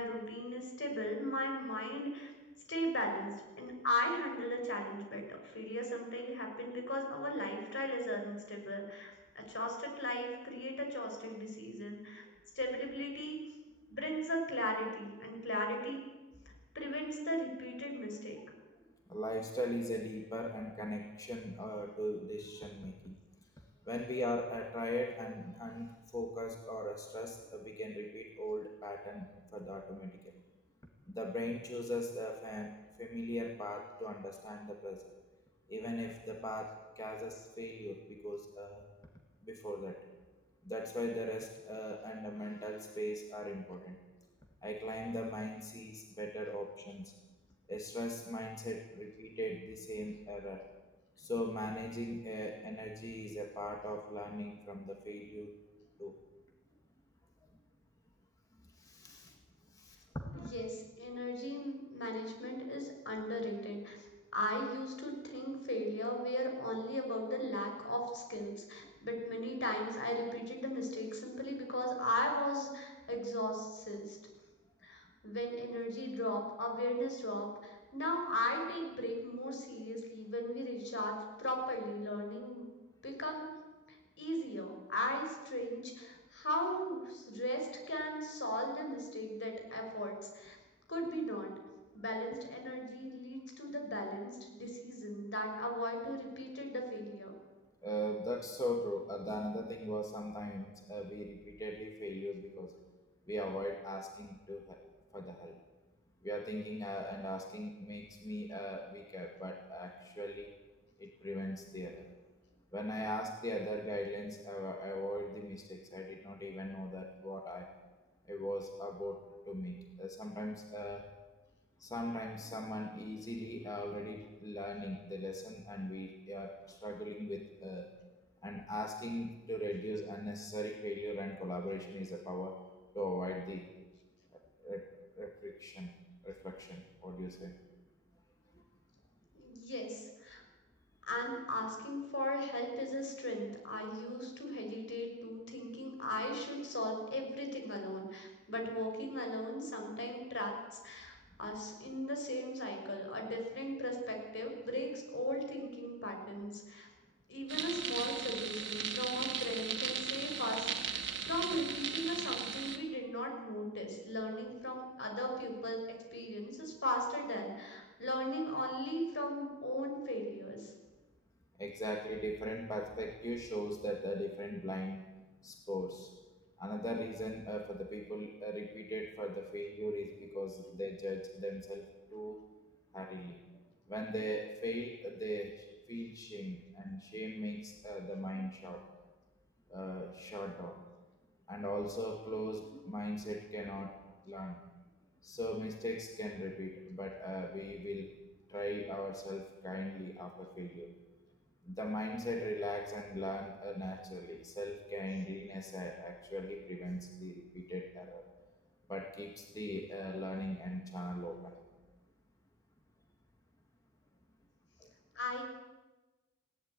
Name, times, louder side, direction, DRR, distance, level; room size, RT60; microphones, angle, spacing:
voice 1, 0.0-2.3 2.7-12.2 12.5-13.4 13.9-16.0 16.7-18.4 60.3-64.1 64.3-74.2 74.8-82.7 83.0-83.5 83.9-90.6 90.9-91.5 91.9-97.4 139.3-140.4 141.1-156.9 157.3-165.8 166.1-170.7 215.1-215.4, equal, 70° left, 3 dB, 5.8 m, -38 dB
voice 2, 18.8-23.2 23.8-30.3 31.1-35.1 35.7-38.8 39.4-40.1 40.6-44.0 44.6-47.1 47.7-50.6 51.2-55.5 56.0-56.2 58.8-59.4 59.7-60.0 60.2-60.5 68.8-68.9 97.8-102.8 103.3-104.8 105.1-105.6 106.2-110.5 111.0-112.1 112.7-117.7 118.3-121.1 121.8-127.9 128.4-132.6 132.9-133.7 134.3-134.9 135.2-135.9 136.2-137.6 138.5-138.6 171.6-175.0 175.4-176.1 176.6-182.4 182.9-183.4 183.9-188.8 189.7-190.8 191.5-194.6 195.2-198.1 198.5-200.9 201.6-208.3 208.9-211.5 214.8-214.9, equal, 20° left, 3 dB, 2.0 m, -40 dB
sound 1, 157.5-162.8, right 7 dB, 65° right, 2.1 m, -38 dB
20.0 x 17.5 x 9.6 m, 1.2 s
head